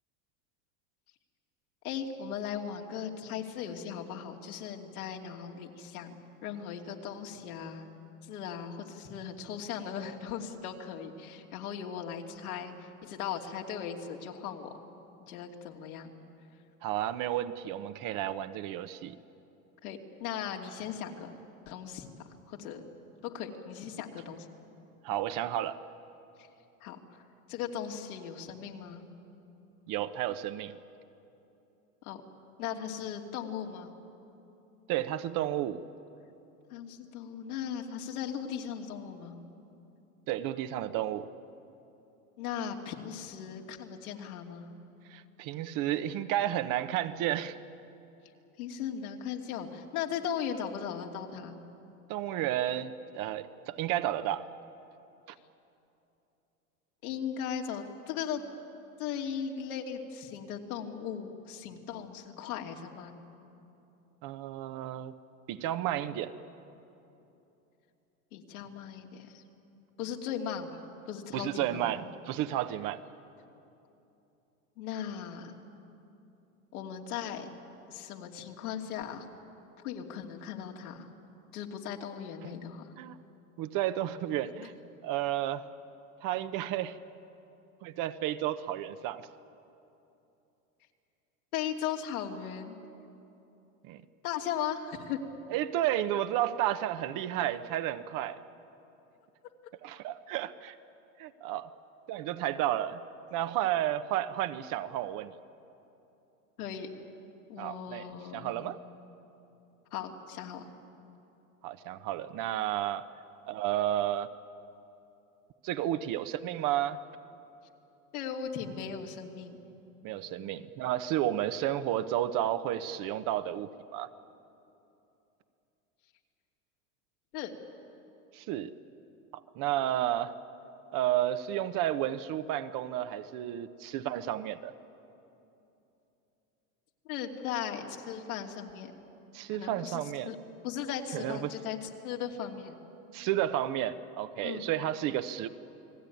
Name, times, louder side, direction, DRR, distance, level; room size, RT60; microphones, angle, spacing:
voice 1, 1.8-7.9 8.3-14.7 15.2-16.1 19.8-21.3 21.7-22.8 23.2-24.5 26.4-26.5 26.8-27.2 27.5-29.0 32.0-32.2 32.6-33.9 36.7-39.4 42.4-44.7 48.6-51.5 57.0-58.4 59.0-63.2 68.3-69.4 70.0-70.8 71.1-71.8 74.8-75.5 76.7-77.5 77.9-79.3 79.8-81.1 81.5-82.9 84.6-84.7 91.5-92.8 94.2-95.2 106.6-106.9 107.5-108.7 109.9-110.6 118.1-119.6 127.3-127.5 137.0-138.9 139.5-140.4 140.6-142.7 144.4-144.7, left 8 dB, 80° left, 1 dB, 2.8 m, -38 dB
voice 2, 16.8-19.2 25.0-25.8 29.9-30.7 34.9-35.8 40.3-41.3 45.1-47.6 52.1-54.4 64.2-65.1 65.5-66.3 71.3-73.0 83.0-83.2 83.6-84.7 85.0-85.6 86.2-87.0 87.8-89.3 93.8-94.0 95.5-98.4 99.8-100.8 101.2-101.7 102.1-103.0 103.3-105.3 107.6-108.1 108.3-108.8 111.6-113.0 113.5-114.3 115.6-117.0 120.0-124.1 128.3-128.7 129.5-130.3 130.9-134.7 139.3-140.3 141.1-141.5 143.1-145.5, right 12 dB, 50° right, 11 dB, 1.1 m, -32 dB
29.5 x 20.0 x 9.4 m, 2.9 s
supercardioid pair, 110°, 43 cm